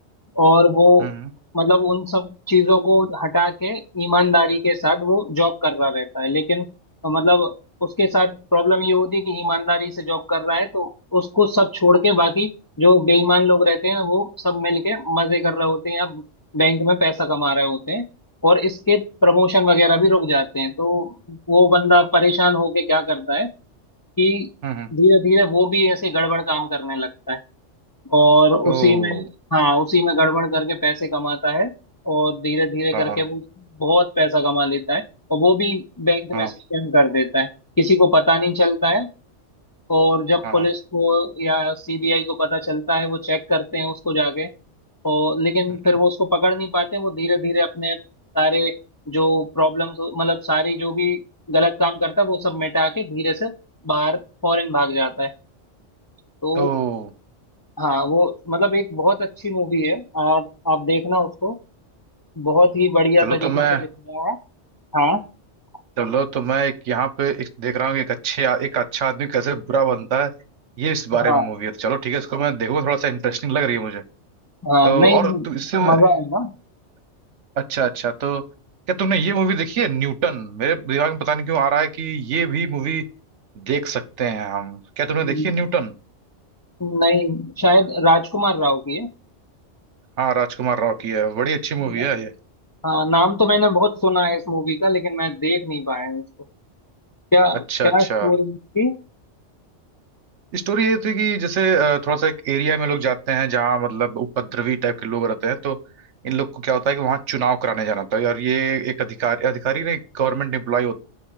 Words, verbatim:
और वो हम्म। मतलब उन सब चीजों को हटा के ईमानदारी के साथ वो जॉब कर रहा रहता है। लेकिन मतलब उसके साथ प्रॉब्लम ये होती है कि ईमानदारी से जॉब कर रहा है तो उसको सब छोड़ के बाकी जो बेईमान लोग रहते हैं वो सब मिलके मजे कर रहे होते हैं या बैंक में पैसा कमा रहे होते हैं, और इसके प्रमोशन वगैरह भी रुक जाते हैं। तो वो बंदा परेशान होके क्या करता है कि हम्म। धीरे धीरे वो भी ऐसे गड़बड़ काम करने लगता है, और ओ। उसी में, हाँ उसी में गड़बड़ करके पैसे कमाता है, और धीरे धीरे हाँ करके हाँ वो बहुत पैसा कमा लेता है, और वो भी बैंक में हाँ स्कैम कर देता है, किसी को पता नहीं चलता है। और जब हाँ पुलिस को या सीबीआई को पता चलता है वो चेक करते हैं उसको जाके, और लेकिन फिर वो उसको पकड़ नहीं पाते। वो धीरे धीरे अपने सारे जो प्रॉब्लम्स मतलब सारी जो भी गलत काम करता है वो सब मिटा के धीरे से बाहर फॉरेन भाग जाता है। तो ओ। हाँ वो मतलब एक बहुत अच्छी मूवी है, आप आप देखना उसको, बहुत ही बढ़िया चलो तो तरीके मैं, से लिखा है। हाँ चलो तो मैं एक यहाँ पे एक देख रहा हूँ कि एक अच्छे एक अच्छा आदमी कैसे बुरा बनता है, ये इस बारे में हाँ मूवी है। तो चलो ठीक है, इसको मैं देखूंगा, थोड़ा सा इंटरेस्टिंग लग रही है मुझे। हाँ तो नहीं, और तो इससे, तो मजा है ना। अच्छा अच्छा, तो क्या तुमने ये मूवी देखी है न्यूटन? मेरे दिमाग में पता नहीं क्यों आ रहा है कि ये भी मूवी देख सकते हैं हम। क्या तुमने देखी है न्यूटन? नहीं, शायद राजकुमार राव की है। हाँ राजकुमार राव की है, बड़ी अच्छी मूवी है ये। हाँ नाम तो मैंने बहुत सुना है इस मूवी का, लेकिन मैं देख नहीं पाया इसको। क्या अच्छा क्या अच्छा। स्टोरी थी? स्टोरी ये थी कि जैसे अ, थोड़ा सा एक एरिया में लोग जाते हैं जहाँ मतलब उपद्रवी टाइप के लोग रहते हैं, तो इन लोग को क्या होता है कि वहाँ चुनाव कराने जाना होता है। और ये एक अधिकारी अधिकारी ने गवर्नमेंट एम्प्लॉय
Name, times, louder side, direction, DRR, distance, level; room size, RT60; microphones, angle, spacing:
voice 1, 0.4-1.1 1.5-6.7 7.0-7.5 7.8-12.5 12.8-16.2 16.5-18.0 18.4-23.5 24.2-24.5 24.9-27.4 28.1-29.2 29.5-31.7 32.1-33.4 33.8-35.0 35.3-37.5 37.8-39.1 39.9-44.5 45.0-48.0 48.3-48.7 49.1-51.2 51.5-53.5 53.8-55.3 56.4-56.7 57.8-61.6 62.4-63.5 64.1-64.4 64.9-65.2 71.2-71.5 74.6-75.4 75.8-76.5 85.3-85.5 86.8-89.1 91.9-92.0 92.8-96.2 97.3-98.9, left 1 dB, 35° left, 6 dB, 0.3 m, -19 dB
voice 2, 28.6-29.2 32.9-33.2 36.3-36.5 40.4-40.7 56.5-57.1 63.2-63.8 66.0-70.3 70.8-74.0 74.8-76.0 77.6-78.4 79.0-83.0 83.6-85.9 90.2-92.3 97.7-98.3 100.5-105.8 106.2-111.0, right 6 dB, 75° right, 13 dB, 1.2 m, -23 dB
9.5 x 3.6 x 6.4 m, 0.34 s
omnidirectional pair, 1.2 m